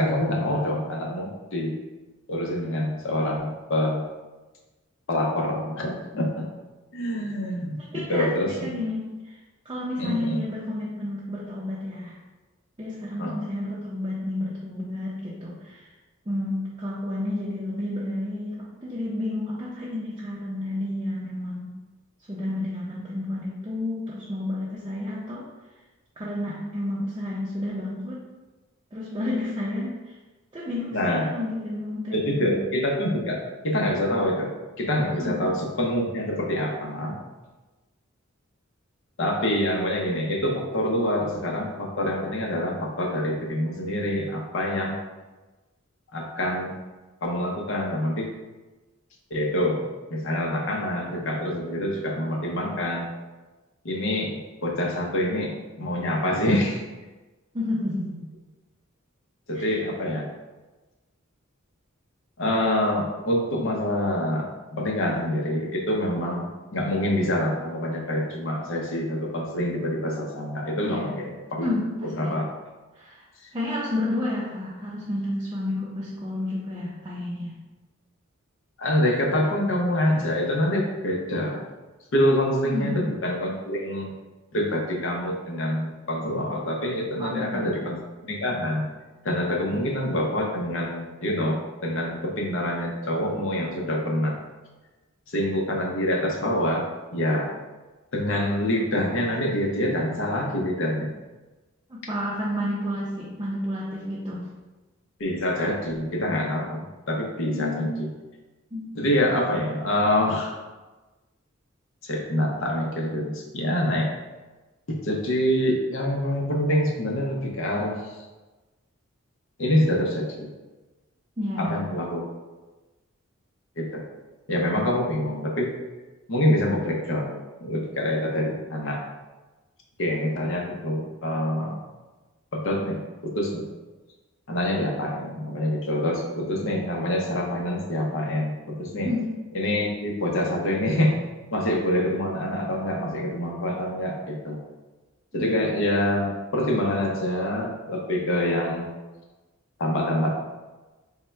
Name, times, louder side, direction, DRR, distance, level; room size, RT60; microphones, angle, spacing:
voice 1, 0.0-1.8 2.3-4.1 5.1-6.5 6.9-8.7 10.0-10.4 13.2-13.4 30.9-31.3 32.1-33.4 33.6-34.5 34.8-37.2 39.2-45.0 46.1-46.7 47.2-48.3 49.3-49.8 50.1-53.1 53.8-56.8 59.5-60.3 62.4-66.4 66.7-71.7 72.2-72.4 78.8-81.6 82.1-84.1 84.5-88.0 88.2-88.9 89.2-94.4 95.3-96.9 97.1-97.5 98.1-101.1 105.2-108.1 108.9-110.5 112.0-114.1 114.9-118.1 119.6-120.5 121.6-122.2 123.8-124.0 124.5-125.7 126.3-129.0 130.0-131.8 132.5-133.6 134.5-139.1 139.5-141.2 141.5-144.6 145.3-148.9 149.8-150.3, left 1 dB, 65° left, -1 dB, 0.7 m, -26 dB
voice 2, 7.9-9.4 9.7-12.2 12.8-15.9 16.3-21.8 22.3-25.5 26.2-28.2 28.9-30.1 30.5-32.6 35.1-35.5 39.7-39.8 57.5-58.2 59.5-59.8 70.8-71.1 71.6-72.4 72.9-73.2 73.5-77.6 82.6-83.0 87.2-87.9 101.9-104.4 107.4-108.0 108.7-108.9 121.4-121.8 139.0-139.3 145.3-145.6, left 1 dB, 25° right, -6 dB, 0.5 m, -31 dB
3.5 x 2.1 x 4.3 m, 1.2 s
head